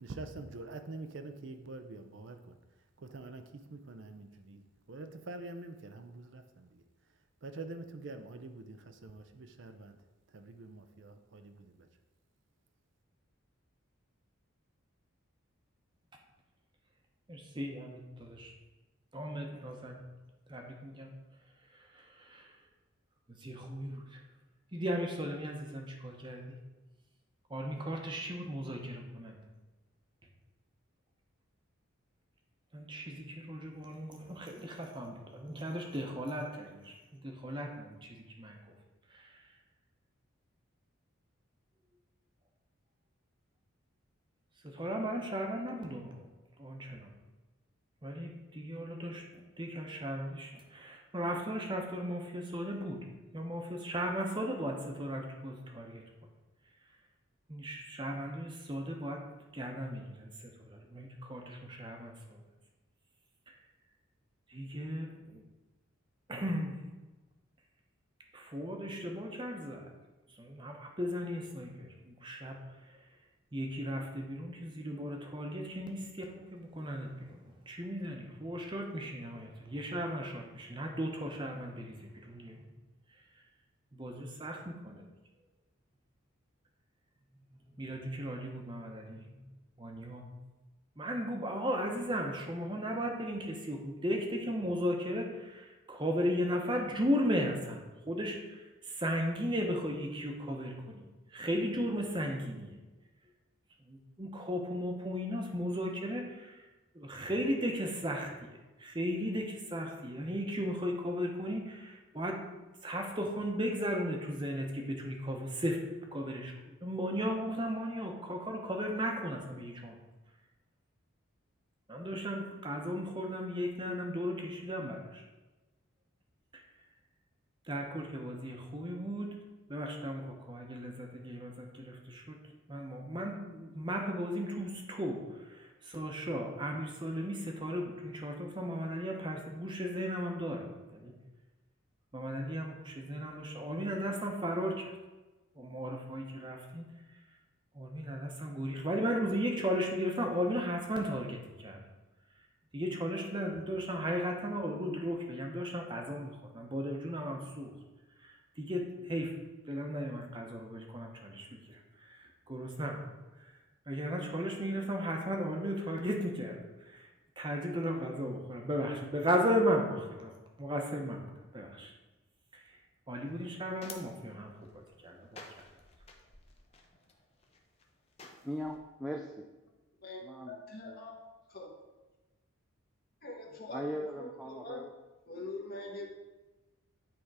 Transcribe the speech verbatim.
نشستم جرئت نمیکردم که یک بار بیام، باور کن. گفتم الان کیک میکنه همینجوری. ولی فرقی هم نمیکرد، همون روز رفتم دیگه. بچه‌ها دمتون گرم، عالی بودین. خسته نباشید به شهروند. تبریک به مافیا، عالی بودین بچه‌ها. مرسی حمید داداش. آمد نازن تبریک میگم، بازی خوبی بود. دیدی امیر سالمی عزیزم چیکار کردی؟ آرمی کارتش چی بود؟ مذاکره کننده. من چیزی که راجع به آرمی گفتم خیلی خفن بود. این که داشت دخالت کردش، دخالت نمید چیزی که من گفتم. ستاره هم برام شهروند نبود آنچنان، ولی دیگه حالا داشت دیگه از شهروندش رفتارش رفتار مافیا ساده بود، یا مافیا شهروند ساده باید ستاره رو تو بازی تارگت کنه. شهروندای ساده باید گردن میگیرن ستاره رو، مگه کارتشون شهروند ساده است دیگه. فواد اشتباه کرد زد، نباید بزنی اسنایپر. شب یکی رفته بیرون که زیر بار تارگت که نیست که بکنن بیرون. چی میزنی؟ خوب شارت میشی نهایتا، یه شهروند شارت میشی، نه دو تا شهروند بریزی بیرون. یه بازی سخت میکنه دیگه. میراجو که رالی بود، محمد علی وانیا. من گفت آقا عزیزم شماها نباید برین کسی رو دک دک مذاکره کاور یه نفر جرمه، اصلا خودش سنگینه بخوای یکی رو کاور کنی، خیلی جرم سنگینیه. اون کاپو ماپو ایناست، مذاکره خیلی دک سختیه، خیلی دک سختیه. یعنی یکی رو بخوای کاور کنی باید هفت تا خان بگذرونه تو ذهنت که بتونی کاور صفر کاورش کنی. مانیا گفتم مانیا کاکا رو کاور نکن اصلا به هیچ عنوان. من داشتم غذا می‌خوردم، یک ندادم، دو رو کشیدم براش. در کل که بازی خوبی بود. ببخشیدم کاکا اگه لذت گیم ازت گرفته شد. من من مپ بازیم تو تو ساشا امیر سالمی ستاره بود. تو چهار تا گفتم محمد علی هم پرس گوش ذهنم هم داره. یعنی محمد علی هم گوش ذهنم داشت. آرمین از دستم فرار کرد. با معارفه‌هایی که رفتین آرمین از دستم گریخت. ولی من روز یک چالش می‌گرفتم آرمین رو حتما تارگت می‌کردم. دیگه چالش داشتم حقیقتا رو دروغ بگم داشتم غذا می‌خوردم. بادم جونم هم سوخت. دیگه حیف دلم نمیاد غذا رو ول کنم چالش بگیرم. گرسنه‌ام. اگر چالش می‌گرفتم حتما آرمین رو تارگت می‌کردم. ترجیح دادم غذا بخورم. ببخشید. به غذای من باختم. مقصر من بودم. ببخشید. عالی بود این شهر ما مافیا هم خوب بازی کردن. میام. مرسی. من آیه رو می‌خوام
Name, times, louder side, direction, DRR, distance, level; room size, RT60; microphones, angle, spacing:
voice 1, 0.0-2.6 3.0-6.8 7.4-10.0 10.3-11.9, right 2 dB, 60° right, 8 dB, 0.5 m, -46 dB
voice 2, 17.3-18.5 19.1-20.0 20.5-21.1 21.9-22.5 23.4-24.2 24.7-26.5 27.5-29.4 32.7-38.6 39.1-39.4 44.6-46.2 46.6-47.1 48.0-49.2 49.6-53.0 53.3-56.0 57.5-59.2 59.5-62.4 64.5-65.4 66.3-66.8 68.3-69.9 70.4-72.6 72.9-73.0 73.5-82.6 83.9-85.0 87.7-89.4 89.8-90.3 91.0-101.1 101.3-102.8 103.9-106.6 106.9-112.4 112.8-115.8 116.1-119.9 121.9-125.2 126.5-126.6 127.7-129.4 129.7-132.4 132.7-141.1 142.1-145.0 145.6-146.8 147.7-151.8 152.7-157.7 158.2-159.3 159.7-163.0 163.9-167.1 167.4-170.3 170.6-171.2 171.5-171.9 172.5-172.7 173.1-175.7, equal, 20° right, 2 dB, 0.8 m, -36 dB
sound 1, 173.2-178.8, left 3 dB, 30° left, 0.7 m, -54 dB
voice 3, 178.4-179.4 180.2-180.6 180.9-181.0 183.7-184.9, equal, ahead, 1 dB, 0.3 m, -39 dB
voice 4, 180.0-181.1 181.5-181.7 183.2-184.8 185.3-186.1, left 2 dB, 45° left, 0 dB, 1.2 m, -43 dB
8.9 x 3.5 x 4.8 m, 1.1 s
head